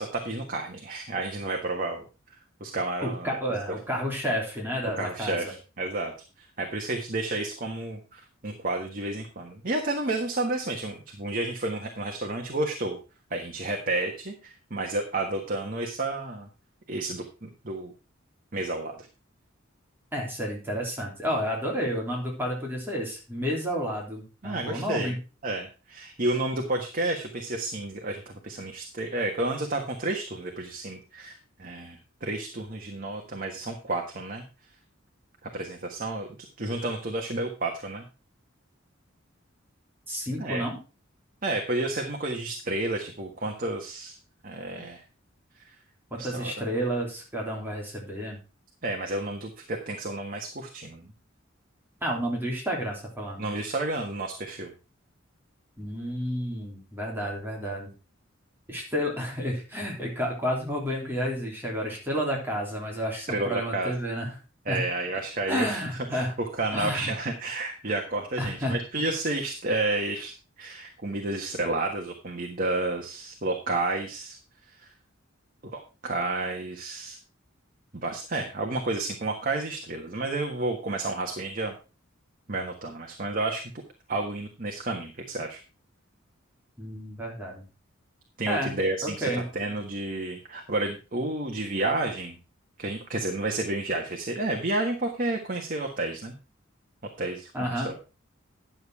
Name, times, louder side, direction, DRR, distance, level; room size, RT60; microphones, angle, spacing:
voice 1, 0.0-2.0 2.6-3.6 5.0-6.1 6.4-13.0 13.3-16.5 16.9-17.9 18.5-19.1 24.4-25.2 25.4-34.4 35.4-36.3 36.6-38.0 40.4-40.6 41.4-44.1 44.4-45.0 45.6-45.7 46.1-46.5 48.8-51.1 53.4-54.7 63.3-63.9 64.6-70.3 70.6-74.4 74.8-74.9 75.7-77.2 77.9-81.7 82.5-83.6 84.1-85.6 88.4-89.3 89.5-92.4 92.8-96.3 97.2-97.9, right 2 dB, 45° right, 2 dB, 1.5 m, -31 dB
voice 2, 3.0-5.5 20.1-25.2 40.1-40.8 46.1-48.4 52.0-53.4 55.8-57.9 58.7-64.4 64.7-64.8 65.5-66.3 66.7-67.1 68.4-68.8 86.8-87.6 88.5-89.4 97.5-97.9, equal, 10° right, -2 dB, 3.3 m, -31 dB
11.0 x 7.2 x 4.8 m, 0.32 s
head